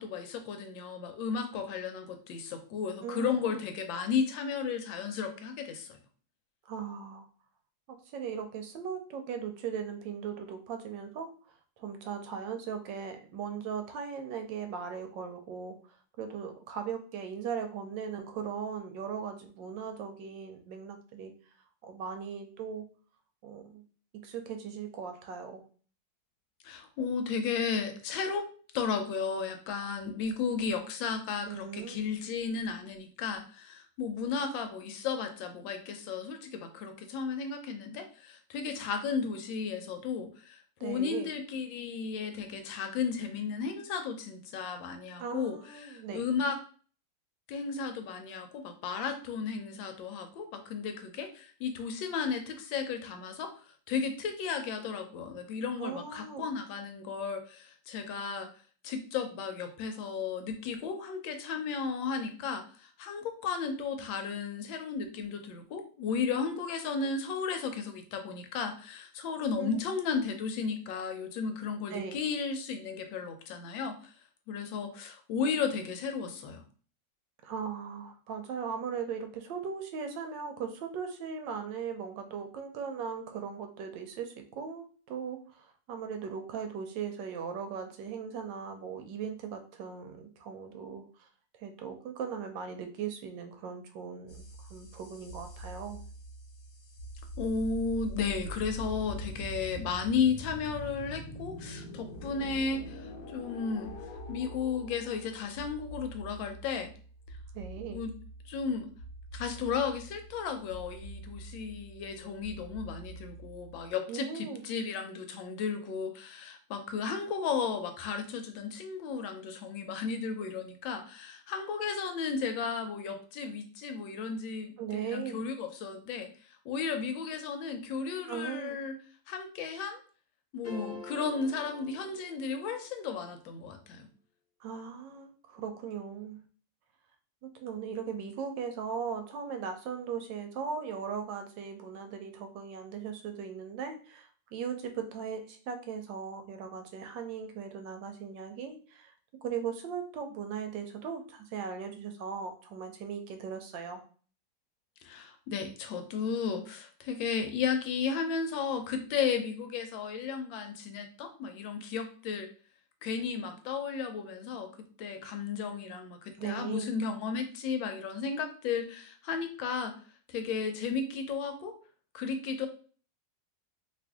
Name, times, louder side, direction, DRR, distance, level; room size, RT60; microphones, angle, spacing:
voice 1, 0.0-5.9 26.6-28.5 28.7-45.6 45.8-46.6 47.5-53.5 53.9-58.5 58.8-74.1 74.5-76.6 97.4-103.9 104.3-106.9 107.8-108.2 108.5-108.9 109.3-126.3 126.6-129.0 129.3-130.0 130.5-134.1 155.0-162.5 163.0-164.7 165.0-169.9 170.3-171.8 172.1-172.7, left 5 dB, 85° left, 6 dB, 1.4 m, -34 dB
voice 2, 3.0-3.6 6.7-7.3 7.9-11.3 11.8-15.8 16.2-21.3 21.8-22.8 23.4-23.8 24.2-25.6 31.5-32.0 40.8-41.3 45.2-46.2 55.8-56.5 69.6-69.7 71.9-72.2 77.4-91.3 91.5-96.0 107.5-108.0 114.1-114.6 124.8-125.4 128.3-128.8 134.6-136.4 137.4-149.1 149.4-154.0 166.4-166.9, right 7 dB, 75° right, 6 dB, 1.2 m, -38 dB
sound 1, 94.3-113.9, right 1 dB, 65° left, 1.2 m, -44 dB
sound 2, 130.6-132.9, left 3 dB, 40° left, 0.8 m, -46 dB
3.1 x 2.5 x 3.4 m, 0.41 s
omnidirectional pair, 2.0 m